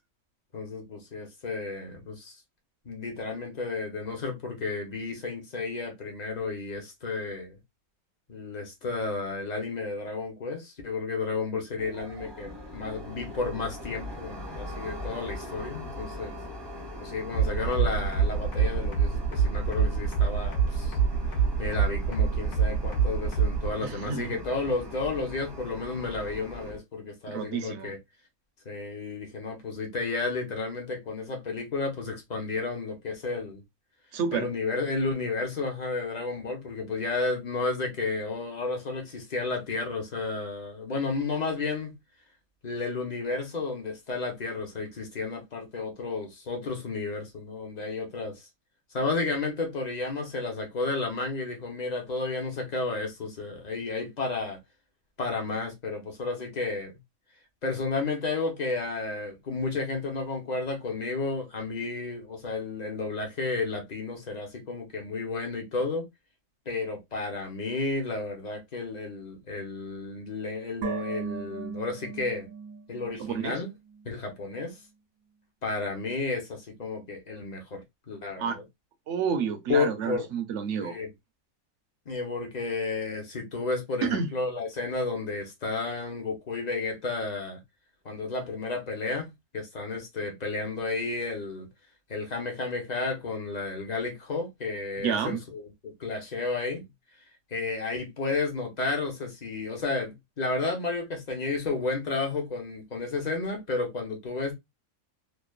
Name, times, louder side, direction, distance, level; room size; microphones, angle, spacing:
voice 1, 0.5-2.4 2.9-7.6 8.3-16.4 17.0-21.0 21.6-28.0 28.7-33.6 34.3-42.0 42.6-48.5 48.9-54.6 55.2-56.9 57.6-66.1 66.7-72.5 72.9-73.7 74.0-74.8 75.6-78.6 79.7-80.3 80.8-81.1 82.1-87.6 88.0-91.7 92.1-96.9 97.5-104.5, left 3 dB, 45° left, 0.6 m, -32 dB
sound 1, 11.8-26.8, left 1 dB, 30° right, 0.5 m, -41 dB
sound 2, 17.3-23.7, right 6 dB, 80° left, 1.4 m, -25 dB
voice 2, 23.8-24.4 27.3-27.9 34.1-34.5 73.2-73.6 78.4-78.6 79.1-81.0 84.0-84.3 95.0-95.4, right 6 dB, 65° right, 0.7 m, -30 dB
sound 3, 70.8-74.1 74.4-74.5, right 6 dB, 90° right, 1.1 m, -38 dB
3.2 x 2.1 x 2.2 m
omnidirectional pair, 1.5 m